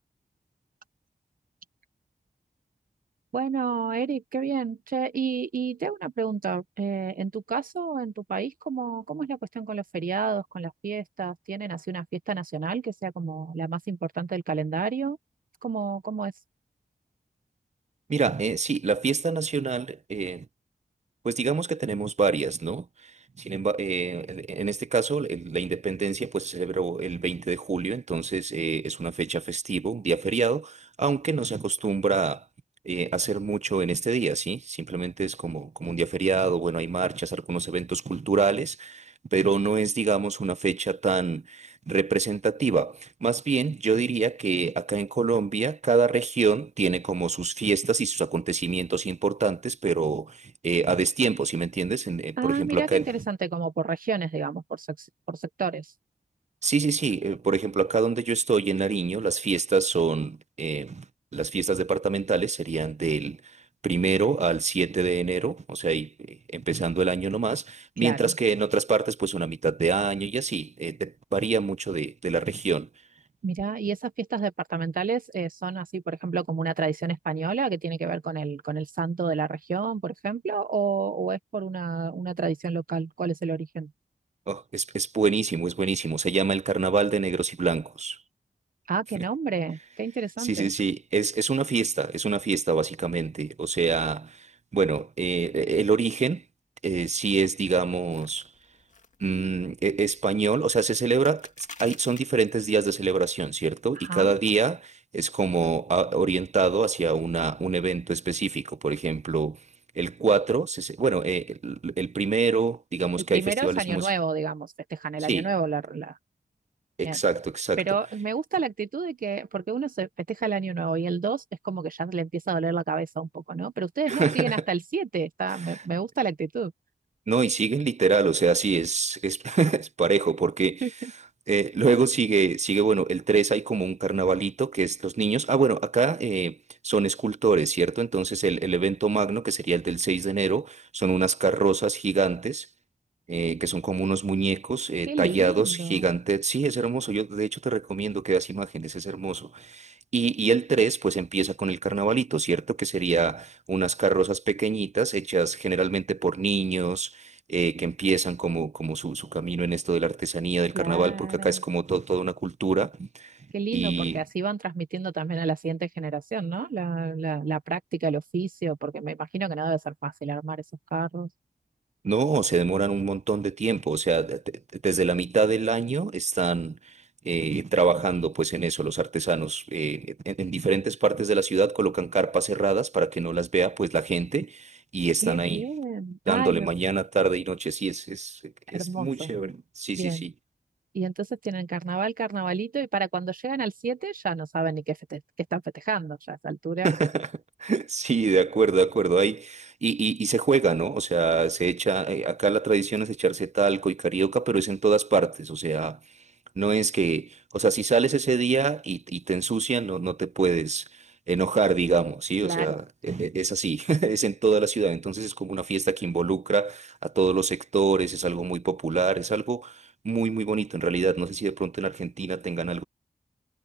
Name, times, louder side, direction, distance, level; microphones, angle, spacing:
voice 1, 3.3-15.2 15.6-16.3 52.4-55.9 68.0-68.3 73.4-83.9 88.9-90.7 104.0-104.3 113.2-116.2 117.0-117.2 117.8-126.7 130.8-131.1 145.1-146.1 160.7-161.6 163.5-170.6 170.9-171.3 185.2-186.7 188.7-189.3 189.9-190.3 190.9-196.9 212.4-212.8, right 5 dB, 90° right, 0.9 m, -29 dB
voice 2, 18.1-20.5 21.2-23.1 23.4-32.4 32.8-53.1 56.6-61.0 61.3-63.4 63.8-72.9 84.5-88.2 90.4-94.5 94.7-96.4 96.8-98.5 99.2-109.6 110.0-114.1 115.2-115.5 117.0-117.8 124.1-124.6 125.7-125.8 127.3-130.9 131.5-136.6 136.8-142.7 143.3-163.4 163.7-164.2 172.0-177.0 177.2-185.6 186.3-190.3 196.8-197.3 197.6-206.0 206.6-222.8, right 5 dB, 55° right, 0.7 m, -25 dB
sound 1, 98.1-103.1, left 3 dB, 60° left, 1.9 m, -50 dB
wide cardioid pair, 70°, 14 cm